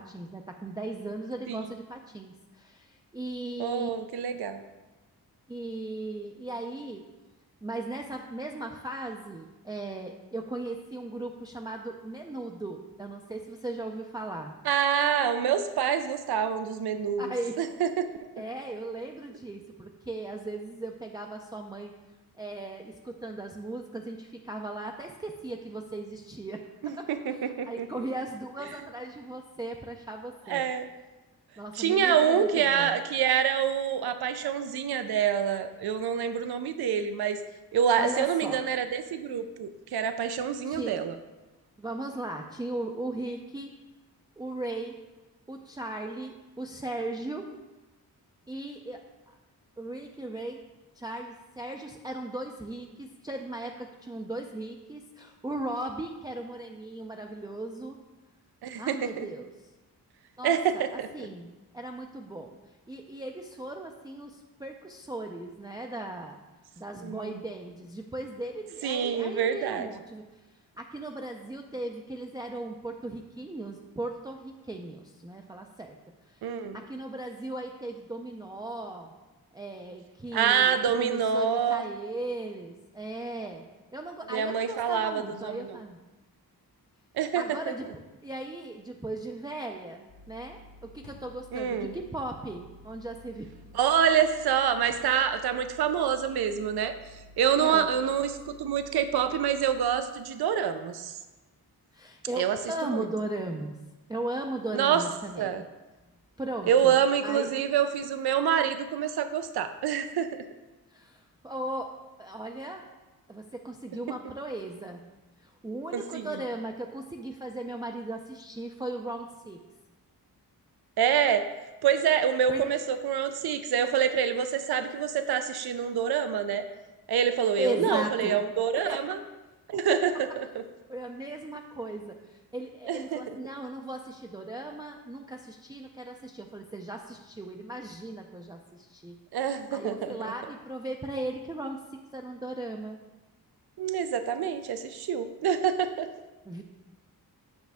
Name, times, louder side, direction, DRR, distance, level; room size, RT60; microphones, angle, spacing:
voice 1, 0.0-3.9 5.5-7.0 7.6-14.5 17.2-17.6 18.4-21.9 22.4-30.6 31.6-33.0 38.0-38.6 40.7-41.0 41.8-43.7 44.4-44.9 45.5-47.5 48.5-49.0 49.8-50.6 51.0-58.0 58.8-59.5 60.4-60.8 61.1-62.5 62.9-66.4 66.8-70.2 70.8-76.0 76.3-76.4 76.7-79.1 79.5-83.6 83.9-86.0 87.4-87.9 88.2-93.5 94.9-95.1 97.6-97.9 101.9-103.8 104.1-105.6 106.4-107.5 110.9-111.9 112.2-112.9 113.3-115.1 115.4-119.6 122.5-122.6 127.6-128.4 128.9-129.0 130.9-139.2 139.7-141.8 142.1-143.0 146.5-146.6, right 2 dB, 10° right, 2 dB, 0.4 m, -37 dB
voice 2, 3.6-4.6 14.7-18.1 26.8-27.9 30.5-30.9 31.8-37.4 37.7-41.2 58.6-59.3 60.4-61.3 67.0-67.4 68.8-69.9 76.4-76.8 80.3-81.8 84.3-85.8 87.1-87.7 91.5-91.9 93.7-97.0 97.4-101.2 102.4-103.0 104.7-105.0 105.4-105.6 106.7-110.4 115.9-116.4 121.0-121.5 121.8-126.6 127.1-129.2 129.7-130.6 132.9-133.4 139.3-140.1 143.8-146.1, right 8 dB, 75° right, 10 dB, 0.5 m, -27 dB
sound 1, 90.1-100.0, left 2 dB, 60° left, 1.0 m, -52 dB
8.0 x 6.0 x 3.4 m, 1.1 s
wide cardioid pair, 150°, 38 cm